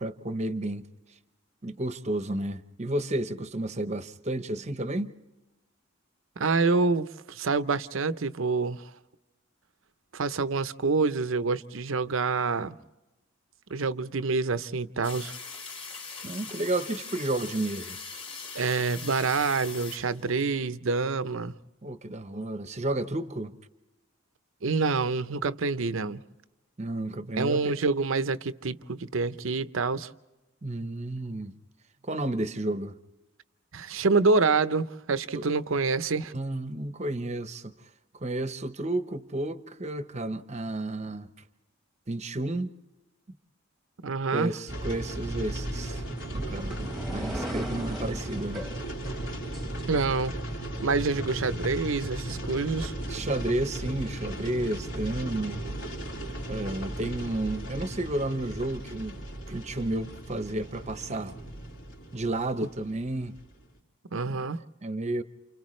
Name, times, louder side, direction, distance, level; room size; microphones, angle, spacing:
voice 1, 0.0-0.9 1.6-5.2 16.2-18.0 21.8-23.5 26.8-27.7 30.6-31.5 32.0-33.0 35.3-35.4 36.3-37.7 38.2-41.3 42.1-42.7 44.3-46.0 46.3-48.7 53.1-55.6 56.5-59.2 59.5-61.3 62.1-63.3 64.3-64.4 64.8-65.2, right 1 dB, 30° right, 0.9 m, -32 dB
voice 2, 6.4-8.9 10.1-12.8 13.7-15.3 18.5-21.5 24.6-26.2 27.4-30.1 33.7-36.3 44.0-44.5 49.9-50.3 50.8-52.9 64.1-64.6, right 4 dB, 65° right, 0.7 m, -27 dB
sound 1, 15.0-20.5, left 4 dB, 25° left, 3.5 m, -41 dB
sound 2, 44.7-63.7, right 1 dB, 60° left, 4.2 m, -36 dB
sound 3, 45.7-50.4, equal, ahead, 1.4 m, -39 dB
29.5 x 29.0 x 3.2 m
head